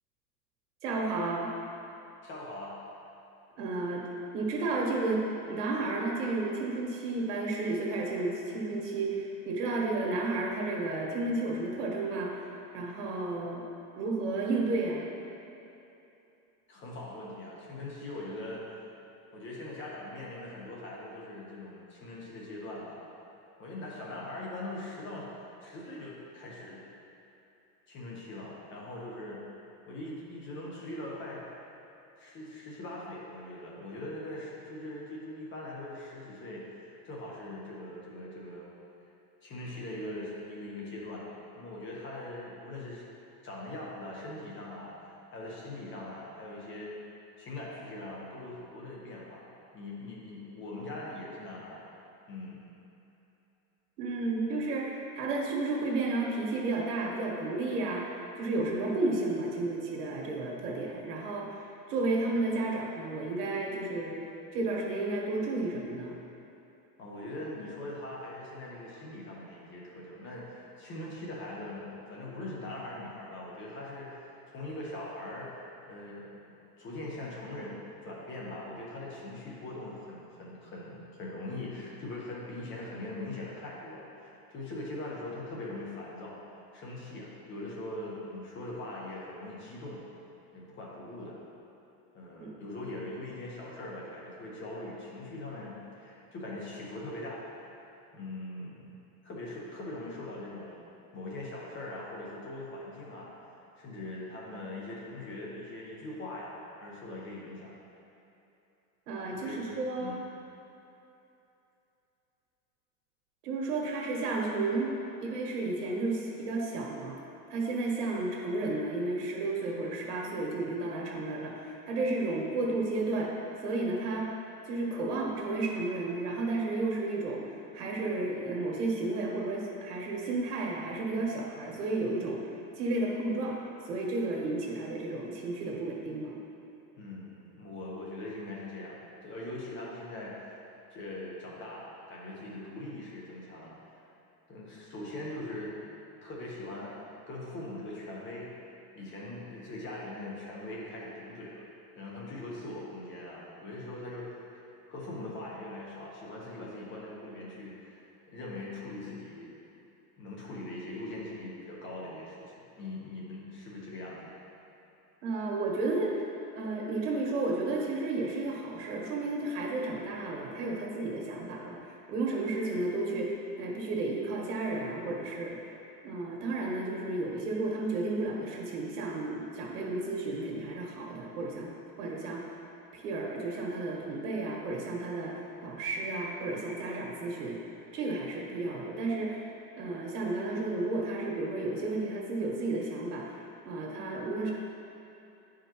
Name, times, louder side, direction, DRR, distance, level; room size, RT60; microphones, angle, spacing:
voice 1, 0.8-1.5 3.6-4.1 4.3-5.2 5.5-13.6 14.0-15.1 54.0-64.2 64.5-66.1 92.4-92.5 109.1-110.1 113.4-114.9 115.2-117.2 117.5-124.3 124.7-127.4 127.7-132.4 132.8-133.6 133.8-136.4 165.2-166.3 166.5-175.7 176.0-181.7 182.0-182.5 182.9-187.6 187.9-189.5 189.8-194.5, right 2 dB, 85° right, -2 dB, 1.6 m, -32 dB
voice 2, 2.2-2.8 16.7-18.8 19.3-23.1 23.6-25.3 25.6-26.8 27.9-29.5 29.9-31.4 32.2-38.7 39.4-41.3 41.5-43.0 43.4-47.0 47.4-49.4 49.7-51.8 52.3-52.6 67.0-75.6 75.9-86.3 86.7-90.0 90.5-91.4 92.1-97.4 98.1-98.9 99.2-100.8 101.1-103.3 103.8-107.7 109.3-110.2 137.0-140.6 140.9-143.9 144.5-145.8 146.2-146.9 147.3-148.5 148.9-151.7 152.0-154.3 154.5-159.5 160.2-164.4, left 2 dB, 25° left, -4 dB, 1.2 m, -41 dB
10.5 x 4.9 x 3.0 m, 2.9 s
supercardioid pair, 145°, 46 cm